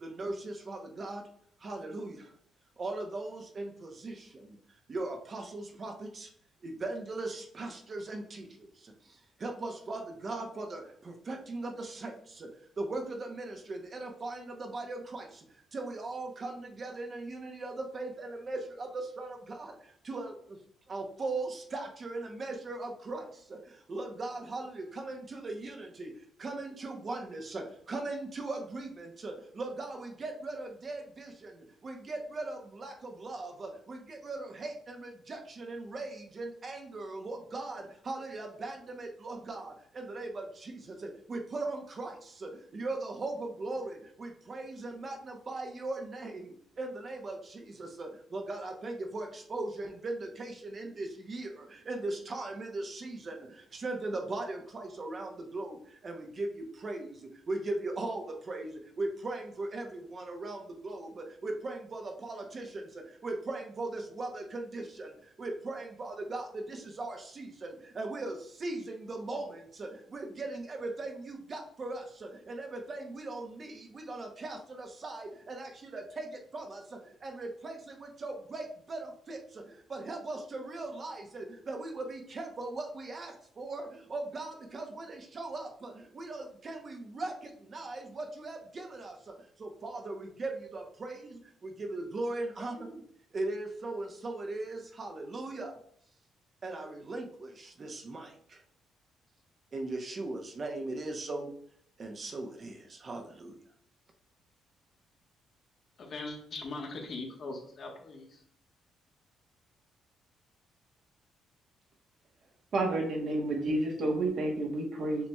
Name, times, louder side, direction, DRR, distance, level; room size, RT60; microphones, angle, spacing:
voice 1, 0.0-1.3 1.6-2.3 2.8-4.6 4.9-6.3 6.6-20.6 20.9-93.0 93.3-95.8 96.6-98.6 99.7-101.5 102.0-103.5, right 2 dB, 40° right, 3 dB, 0.8 m, -39 dB
voice 2, 106.0-108.4, left 3 dB, 55° left, 0 dB, 1.3 m, -40 dB
voice 3, 112.7-115.3, right 2 dB, 60° right, 1 dB, 1.1 m, -30 dB
7.0 x 2.9 x 2.3 m, 0.65 s
cardioid pair, 90°, 0 cm